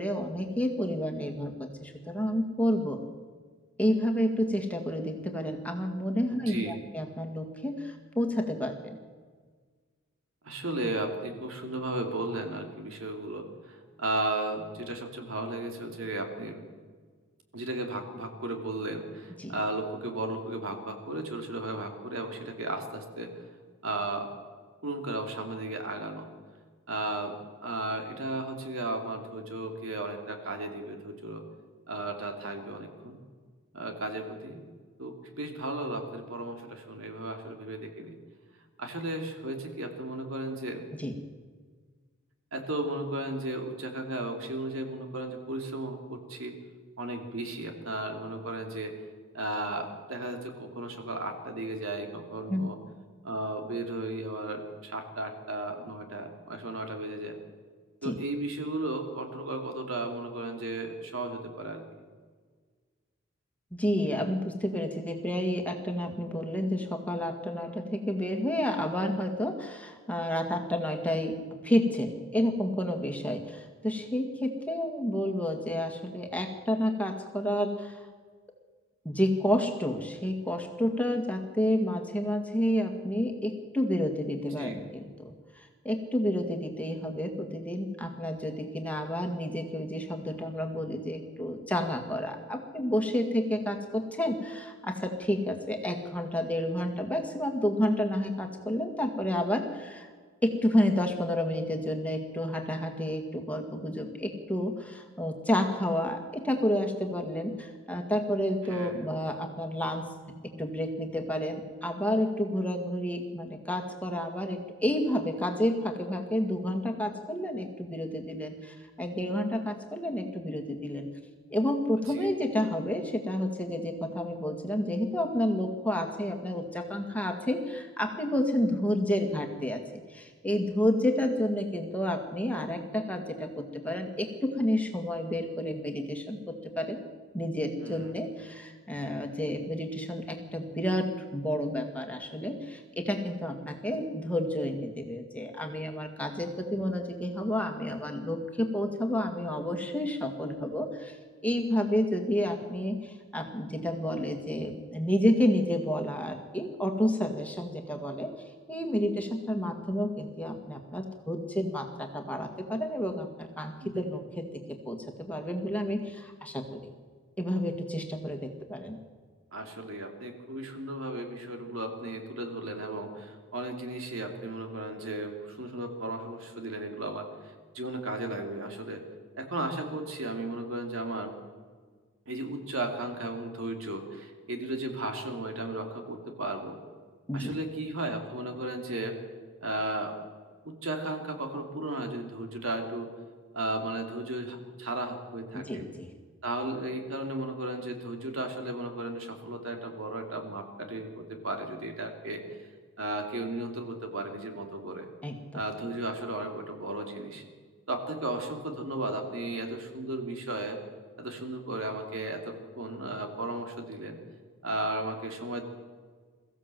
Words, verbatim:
অনেকের পরিবার নির্ভর করছে, সুতরাং আমি করব। এইভাবে একটু চেষ্টা করে দেখতে পারেন। আমার মনে হয় জি। যে আপনি আপনার লক্ষ্যে পৌঁছাতে পারবেন। আসলে আপনি খুব সুন্দরভাবে বললেন আরকি বিষয়গুলো। আ যেটা সবচেয়ে ভালো লেগেছে হচ্ছে আপনি যেটাকে ভাগ, ভাগ করে বললেন, জি, আ লক্ষ্যকে বড় লক্ষ্যকে ভাগ, ভাগ করে ছোট, ছোট ভাগে ভাগ করে এবং সেটাকে আস্তে, আস্তে আ পূরণ করা ও সামনের দিকে আগানো। আ আর এটা হচ্ছে গিয়ে আমার ধৈর্যকে অনেকটা কাজে দিবে। ধৈর্য আ টা থাকবে অনেকক্ষণ আ কাজের প্রতি। তো বেশ ভালো লাগলো আপনার পরামর্শটা শুনে। এভাবে আসলে ভেবে দেখিনি। আসলে হয়েছে কি আপনি মনে করেন যে জি, এত মনে করেন যে উচ্চাকাঙ্ক্ষা এবং সেই অনুযায়ী মনে করেন যে পরিশ্রমও করছি অনেক বেশি। আপনার মনে করেন যে আ দেখা যাচ্ছে কখনো সকাল আট টার দিকে যাই, কখনো হুম, আ বের হই আবার সাতটা, আটটা, নয়টা অনেক সময় নয়টা বেজে যায়। তো জি। এই বিষয়গুলো কন্ট্রোল করা কতটা মনে করেন যে সহজ হতে পারে আরকি? জি, আমি বুঝতে পেরেছি যে প্রায় একটানা আপনি বললেন যে সকাল আটটা নয়টা থেকে বের হয়ে আবার হয়তো আ রাত আটটা নয়টায় ফিরছেন। এরকম কোনো বিষয়। তো সেই ক্ষেত্রে আমি বলব যে আসলে একটানা কাজ করার যে কষ্ট, সেই কষ্টটা যাতে মাঝে, মাঝেই আপনি একটু বিরতি দিতে জি, পারেন কিন্তু। একটু বিরতি দিতেই হবে প্রতিদিন। আপনার যদি কিনা আবার নিজেকে ওই যে শব্দটা আমরা বলি যে একটু চাঙ্গা করা। আপনি বসে থেকে কাজ করছেন, আচ্ছা ঠিক আছে এক ঘন্টা দেড় ঘন্টা মেক্সিমাম দুই ঘন্টা না হয় কাজ করলেন। তারপরে আবার একটুখানি দশ পনেরো মিনিটের জন্য একটু হাঁটাহাঁটি, একটু গল্পগুজব, একটু ও চা খাওয়া এটা করে আসতে পারলেন। আ তারপরে তো হ্যাঁ, বা আপনার লাঞ্চ একটু ব্রেক নিতে পারেন। আবার একটু ঘোরাঘুরি মানে কাজ করা আবার একটু এইভাবে কাজের ফাঁকে, ফাঁকে দুই ঘন্টা কাজ করলেন, একটু বিরতি দিলেন। এক থেকে দেড় ঘন্টা কাজ করলেন, একটু বিরতি দিলেন। এবং প্রথম জি, এই যেটা হবে সেটা হচ্ছে যে, যে কথা আমি বলছিলাম যেহেতু আপনার লক্ষ্য আছে, আপনার উচ্চাকাঙ্ক্ষা আছে, আপনি বলছেন ধৈর্যের ঘাটতি আছে। এই ধৈর্যটার জন্যে কিন্তু আপনি আরেকটা কাজ যেটা করতে পারেন, একটুখানি সময় বের করে মেডিটেশন করতে পারেন নিজের হুম, জন্যে। অ্যা যে মেডিটেশন একটা বিরাট বড় ব্যাপার আসলে। এটা কিন্তু আপনাকে ধৈর্য এনে দেবে যে, আমি আমার কাজের প্রতি মনোযোগী হব, আমি আমার লক্ষ্যে পৌঁছাবো, আমি অবশ্যই সফল হব। এইভাবে যদি আপনি আপ যেটা বলে যে নিজেকে নিজে বলা আরকি অটো সাজেশন যেটা বলে, এই মেডিটেশনটার মাধ্যমেও কিন্তু আপনি আপনার ধৈর্যের মাত্রাটা বাড়াতে পারেন এবং আপনার কাঙ্ক্ষিত লক্ষ্যের দিকে পৌঁছাতে পারবেন বলে আমি আশা করি। এভাবে একটু চেষ্টা করে দেখতে পারেন। আসলেই আপনি খুবই সুন্দরভাবে বিষয়গুলো আপনি তুলে ধরলেন এবং অনেক জিনিসই আপনি মনে করেন যে সুন্দর, সুন্দর পরামর্শ দিলেন এগুলো আমার জীবনে কাজে লাগবে। আসলে এখন আশা করছি আমি মনে করেন যে আমার এই যে উচ্চ আকাঙ্ক্ষা এবং ধৈর্য, এই দুই টো যে ভারসাম্য এটা আমি রক্ষা করতে পারবো। জি, আসলে কি হয় আপনি মনে করেন যে আ উচ্চ আকাঙ্ক্ষা কখনো পূরণ হয় না যদি ধৈর্যটা একটু আ মানে ধৈর্য হা ছাড়া হয়ে জি, থাকে। জি, তাহলে এই কারণে মনে করেন যে ধৈর্যটা আসলে মনে করেন যে সফলতার একটা বড় একটা মাপকাঠি হতে পারে যদি এটাকে আ কেউ নিয়ন্ত্রণ করতে পারে নিজের মতো করে। আ একদম। ধৈর্য আসলে অনেক একটা বড় জিনিস। তো আপনাকে অসংখ্য ধন্যবাদ। আপনি এত সুন্দর বিষয়ে এত সুন্দর করে আমাকে এতক্ষণ আ পরামর্শ দিলেন। আর আমাকে সময়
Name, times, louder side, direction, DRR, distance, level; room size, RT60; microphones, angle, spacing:
voice 1, 0.0-3.0 3.8-9.0 19.4-19.6 40.9-41.1 52.5-52.7 58.0-58.2 63.7-78.1 79.1-100.1 100.4-110.2 110.4-121.1 121.5-129.8 130.1-137.1 137.3-151.2 151.4-158.3 158.7-166.9 167.4-169.0 187.3-187.5 195.5-196.1 205.2-205.4, equal, 5° left, 4 dB, 2.0 m, -30 dB
voice 2, 6.3-6.8 10.4-16.6 17.5-23.4 23.8-24.3 24.8-26.3 26.9-27.4 27.6-31.4 31.9-33.2 33.7-34.6 35.0-38.1 38.8-40.9 42.5-46.5 47.0-48.9 49.3-52.8 53.2-57.4 58.0-61.8 84.6-84.8 108.7-109.0 122.1-122.3 137.8-138.1 163.8-164.0 169.5-179.0 179.3-181.3 182.3-186.8 187.3-189.2 189.6-190.1 190.6-193.1 193.5-195.9 196.4-202.6 203.0-205.1 205.5-207.4 207.9-210.8 211.2-214.2 214.6-215.6, right 2 dB, 80° right, 5 dB, 2.8 m, -35 dB
22.5 x 15.0 x 7.7 m, 1.5 s
head